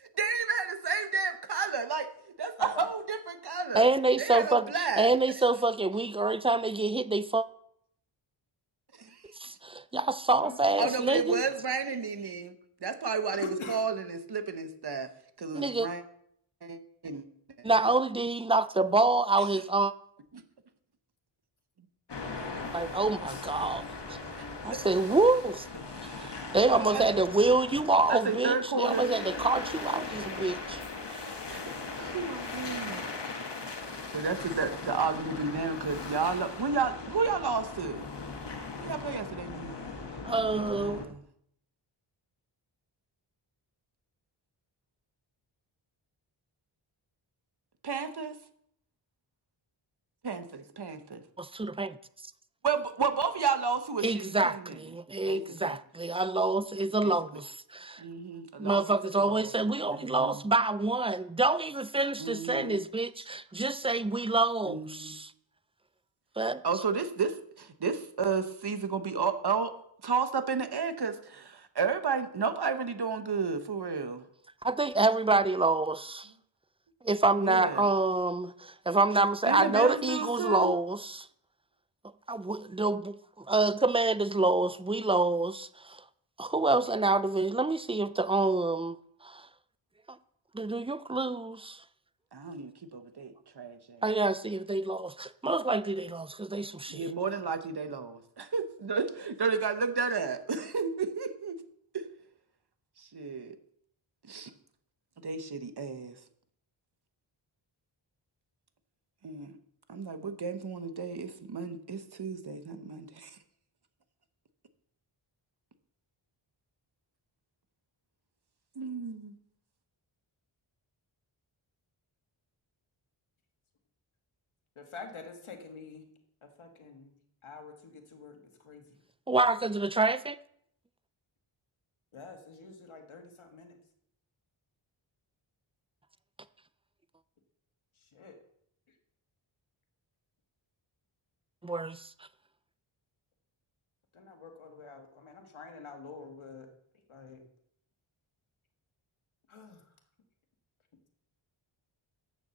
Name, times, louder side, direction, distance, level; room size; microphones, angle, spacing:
voice 1, 0.0-2.1 2.4-3.9 4.2-5.1 9.0-9.2 10.8-12.5 12.8-15.1 15.4-16.0 16.6-16.8 17.0-17.3 20.3-20.4 24.3-24.8 26.0-27.0 28.1-29.2 31.5-31.6 32.0-33.1 34.1-38.1 38.8-39.9 40.5-41.2 47.8-48.3 50.2-51.2 52.6-54.8 55.3-55.8 57.0-57.1 58.0-58.8 59.1-59.5 59.9-60.4 62.2-62.8 64.7-65.2 66.6-69.7 70.0-74.2 77.4-77.9 79.4-80.7 92.3-94.0 96.9-101.6 101.9-102.0 103.0-103.6 104.3-104.5 105.2-106.2 109.2-109.5 109.9-113.3 118.8-119.4, right 5 dB, 50° right, 1.2 m, -32 dB
voice 2, 3.7-4.7 5.0-7.5 9.4-11.4 15.5-15.9 17.6-19.9 22.7-23.8 24.1-24.2 24.6-25.6 26.2-30.8 31.1-31.3 40.2-41.0 51.4-52.0 54.0-58.0 58.6-65.3 66.4-66.6 74.6-76.3 77.0-81.3 82.3-86.0 86.4-89.0 89.2-89.4 90.5-91.8 94.0-97.1 129.3-130.4 141.6-142.1, right 3 dB, 10° right, 0.4 m, -27 dB
voice 3, 10.3-10.9 13.3-13.8 124.8-126.0 126.6-127.1 127.4-128.4 128.6-128.8 132.1-133.7 138.1-138.3 144.1-146.7 147.1-147.4 149.5-149.8, left 3 dB, 70° left, 1.8 m, -44 dB
sound 1, 22.1-41.0, left 4 dB, 55° left, 1.6 m, -39 dB
8.7 x 7.1 x 6.6 m
wide cardioid pair, 65°, 50 cm